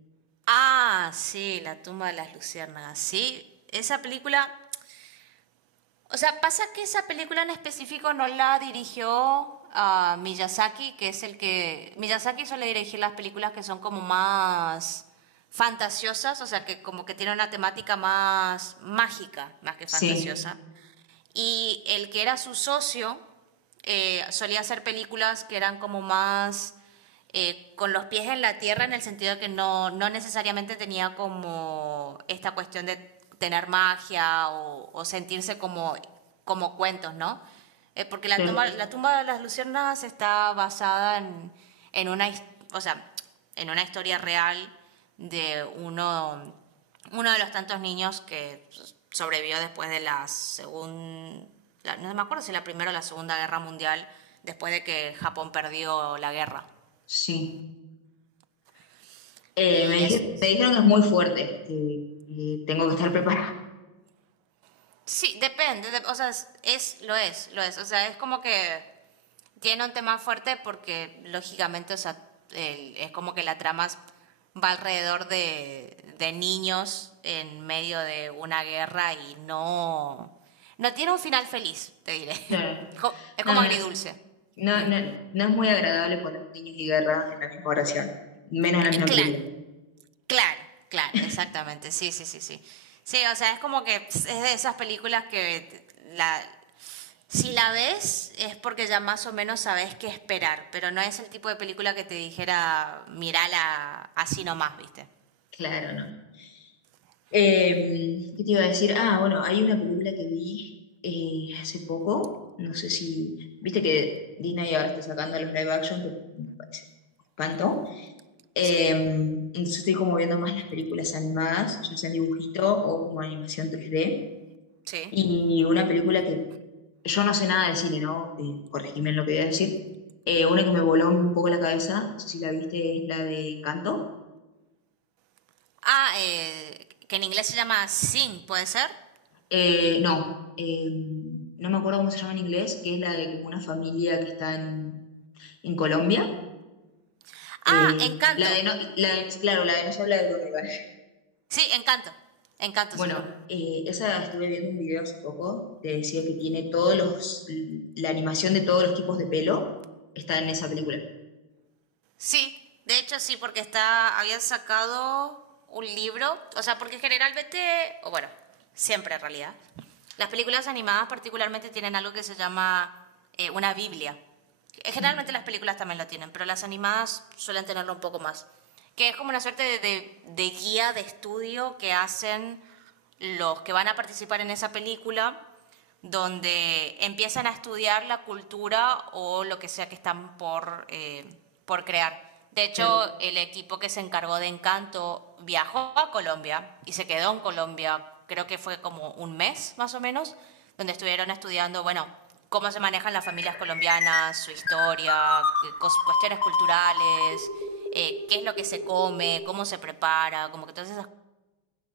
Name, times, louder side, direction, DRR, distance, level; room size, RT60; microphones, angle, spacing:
voice 1, 0.5-3.4 3.7-4.5 4.9-5.2 6.1-15.0 15.5-20.5 21.3-23.2 23.8-26.7 27.3-33.0 33.4-36.0 36.5-37.4 38.0-41.5 41.9-42.4 42.7-43.0 43.6-44.7 45.2-46.5 47.1-51.5 51.8-54.1 54.4-56.7 59.1-59.3 59.7-60.2 65.1-68.8 69.6-72.2 72.5-73.9 74.6-80.3 80.6-82.6 83.0-84.1 84.7-84.9 88.9-89.3 90.3-90.6 90.9-96.5 96.8-105.1 118.7-118.8 124.9-125.1 135.8-136.8 137.1-139.0 147.3-148.6 151.5-152.1 152.6-153.3 162.2-162.5 162.9-165.4 165.7-168.3 168.8-172.9 173.4-174.2 174.7-178.4 179.0-182.8 183.2-185.4 186.0-191.4 191.7-192.2 192.6-198.0 198.3-200.3 200.8-202.1 202.5-207.7 207.9-211.1, right 13 dB, 75° right, 17 dB, 1.4 m, -28 dB
voice 2, 19.9-20.3 38.4-38.6 57.1-57.5 59.6-62.0 62.3-63.5 82.5-82.8 83.5-83.8 84.6-88.1 88.5-89.4 91.1-91.4 105.6-106.1 106.4-106.5 107.3-110.7 111.0-112.3 112.6-113.3 113.6-116.8 117.4-118.1 118.6-124.2 125.1-126.4 127.0-129.7 130.3-134.0 139.5-140.3 140.6-145.0 145.4-146.3 147.7-148.1 148.4-150.8 152.9-153.2 153.5-159.7 160.2-161.0 174.9-175.1 192.8-192.9, left 4 dB, 85° left, 7 dB, 2.4 m, -25 dB
sound 1, 203.2-209.4, left 4 dB, 40° left, 1.2 m, -26 dB
16.5 x 10.0 x 6.1 m, 1.1 s
omnidirectional pair, 2.3 m